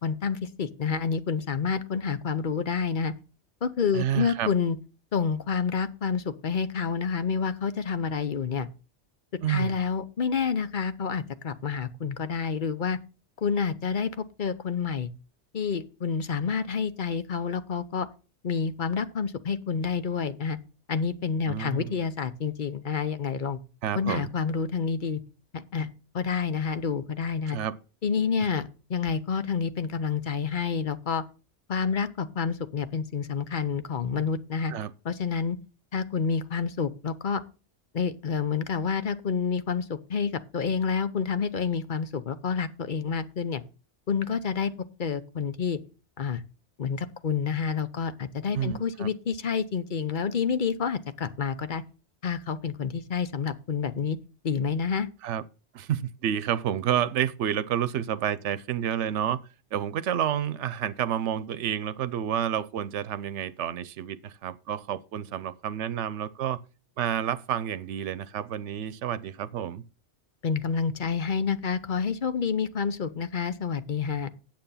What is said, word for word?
Quantum Physics นะคะอันนี้คุณสามารถค้นหาความรู้ได้นะคะก็คืออาเมื่อครับคุณส่งความรักความสุขไปให้เขานะคะไม่ว่าเขาจะทำอะไรอยู่เนี่ยสุดอืมท้ายแล้วไม่แน่นะคะเขาอาจจะกลับมาหาคุณก็ได้หรือว่าคุณอาจจะได้พบเจอคนใหม่ที่คุณสามารถให้ใจเขาแล้วเขาก็มีความรักความสุขให้คุณได้ด้วยนะคะอันนี้เป็นแนอืวทางวิทมยาศาสตร์จริงๆนะคะยังไงลองค้นครับผมหาความรู้ทางนี้ดีอะอะก็ได้นะคะดูก็ได้นะคะ ครับทีนี้เนี่ยยังไงก็ทางนี้เป็นกำลังใจให้แล้วก็ความรักกับความสุขเนี่ยเป็นสิ่งสำคัญของมนุษย์นะคะครับเพราะฉะนั้นถ้าคุณมีความสุขแล้วก็ในเอ่อเหมือนกับว่าถ้าคุณมีความสุขให้กับตัวเองแล้วคุณทำให้ตัวเองมีความสุขแล้วก็รักตัวเองมากขึ้นเนี่ยคุณก็จะได้พบเจอคนที่อ่าเหมือนกับคุณนะคะแล้วก็อาจจะได้อืมเป็นคู่ครับชีวิตที่ใช่จริงๆแล้วดีไม่ดีเขาอาจจะกลับมาก็ได้ถ้าเขาเป็นคนที่ใช่สำหรับคุณแบบนี้ดีไหมนะคะครับดีครับผมก็ได้คุยแล้วก็รู้สึกสบายใจขึ้นเยอะเลยเนาะเดี๋ยวผมก็จะลองอ่าหันกลับมามองตัวเองแล้วก็ดูว่าเราควรจะทำยังไงต่อในชีวิตนะครับก็ขอบคุณสำหรับคำแนะนำแล้วก็มารับฟังอย่างดีเลยนะครับวันนี้สวัสดีครับผมเป็นกำลังใจให้นะคะขอให้โชคดีมีความสุขนะคะสวัสดีค่ะ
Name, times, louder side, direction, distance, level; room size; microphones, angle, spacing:
voice 1, 0.0-3.1 3.6-4.8 5.1-8.7 9.5-13.0 13.4-15.1 15.5-18.1 18.4-20.6 20.9-23.6 23.9-25.2 25.5-27.6 28.0-31.2 31.7-34.7 35.0-35.6 35.9-37.4 37.9-43.6 44.1-44.7 45.0-45.8 46.2-46.4 46.8-51.8 52.2-54.2 54.4-55.1 70.4-74.3, left 6 dB, 50° left, 0.9 m, -28 dB
voice 2, 3.9-4.5 9.4-9.7 21.5-22.0 23.8-24.3 27.5-27.7 34.7-34.9 48.5-49.1 55.2-55.4 55.7-59.4 59.7-66.6 67.0-69.8, right 10 dB, 85° right, 1.0 m, -29 dB
9.2 x 7.5 x 5.6 m
omnidirectional pair, 1.2 m